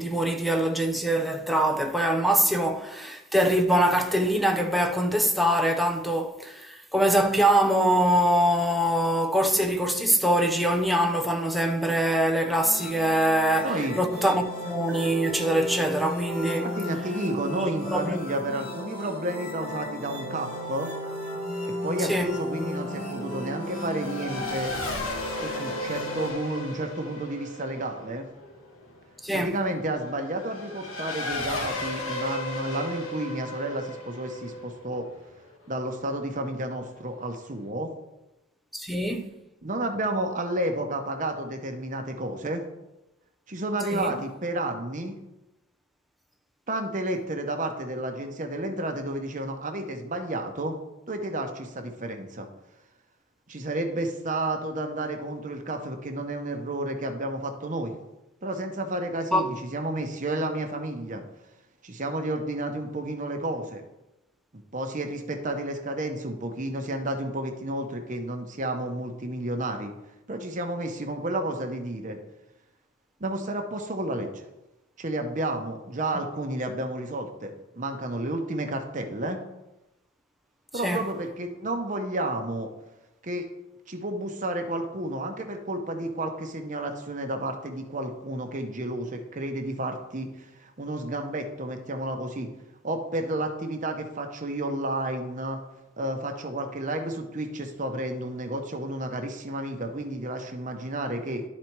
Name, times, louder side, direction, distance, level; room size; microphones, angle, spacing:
voice 1, 0.0-16.7 17.6-18.2 22.0-22.3 29.2-29.6 38.7-39.3 43.9-44.2 59.3-59.5 80.8-81.1, right 1 dB, ahead, 0.5 m, -24 dB
sound 1, 12.6-26.3, left 1 dB, 45° left, 2.1 m, -35 dB
voice 2, 13.6-14.0 16.6-20.9 21.8-24.7 25.4-28.3 29.3-35.1 35.7-37.9 39.6-42.6 43.5-45.1 46.7-50.7 51.1-52.5 53.5-58.0 58.4-61.2 61.8-63.8 64.7-69.9 70.3-72.2 73.2-74.4 75.0-79.4 80.7-82.7 83.2-83.5 83.9-92.5 92.8-95.6 96.0-101.4, right 1 dB, 35° right, 0.9 m, -31 dB
Race car auto racing / Accelerating revving vroom, 22.0-36.1, left 2 dB, 80° left, 1.4 m, -36 dB
11.0 x 4.3 x 4.6 m
head